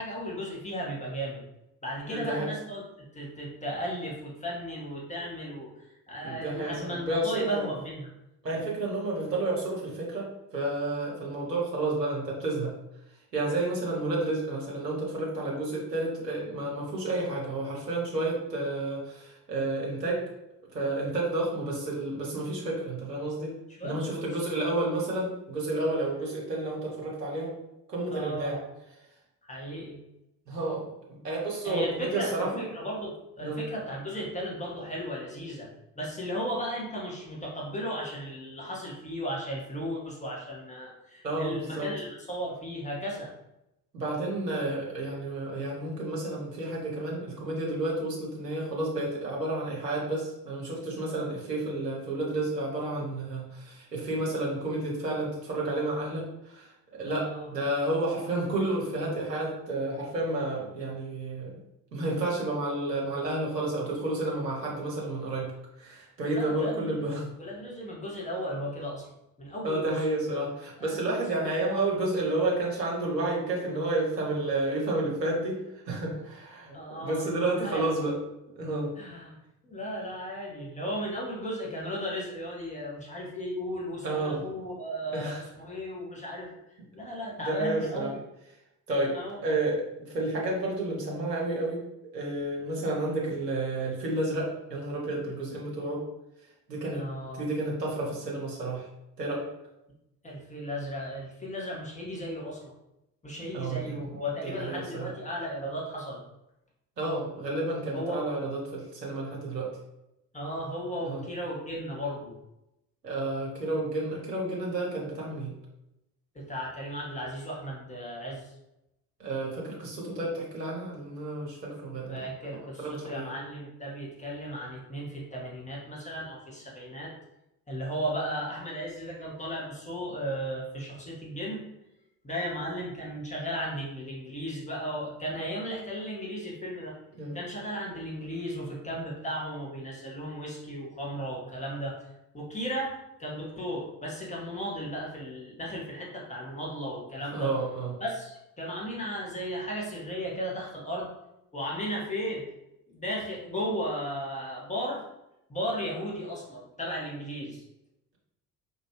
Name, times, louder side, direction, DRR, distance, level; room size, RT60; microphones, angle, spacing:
voice 1, 0.0-1.4 1.8-8.1 23.8-24.5 28.1-28.5 29.4-30.0 31.6-35.7 36.0-43.3 57.1-57.5 66.2-67.0 67.4-69.1 69.4-70.0 70.8-71.9 76.7-77.2 77.6-78.0 79.0-79.4 79.6-86.5 86.9-88.2 89.1-89.6 96.9-97.4 100.2-102.7 103.2-106.2 107.9-108.2 110.3-112.3 116.3-118.5 122.1-127.1 127.7-131.6 132.2-136.9 137.3-142.0 142.3-147.5 148.0-151.1 151.5-152.5 152.9-155.0 155.5-157.6, equal, 15° left, -3 dB, 1.5 m, -35 dB
voice 2, 2.1-2.5 6.2-7.7 8.4-12.7 13.3-20.2 20.7-23.5 23.8-27.6 27.9-28.6 30.5-32.6 33.4-33.6 41.2-41.9 43.9-61.5 61.9-65.5 65.8-67.3 69.6-78.1 78.6-78.9 84.0-84.4 85.1-85.4 87.4-88.1 88.9-89.2 89.4-91.8 92.1-96.0 96.7-97.0 97.3-98.9 99.2-99.5 103.5-104.2 104.4-105.1 107.0-109.7 111.0-111.2 113.0-115.5 119.2-122.2 122.8-123.3 137.2-137.4 147.3-148.0, right 2 dB, 85° right, -4 dB, 1.0 m, -31 dB
5.2 x 2.6 x 3.0 m, 0.88 s
figure-of-eight pair, 50°, 48 cm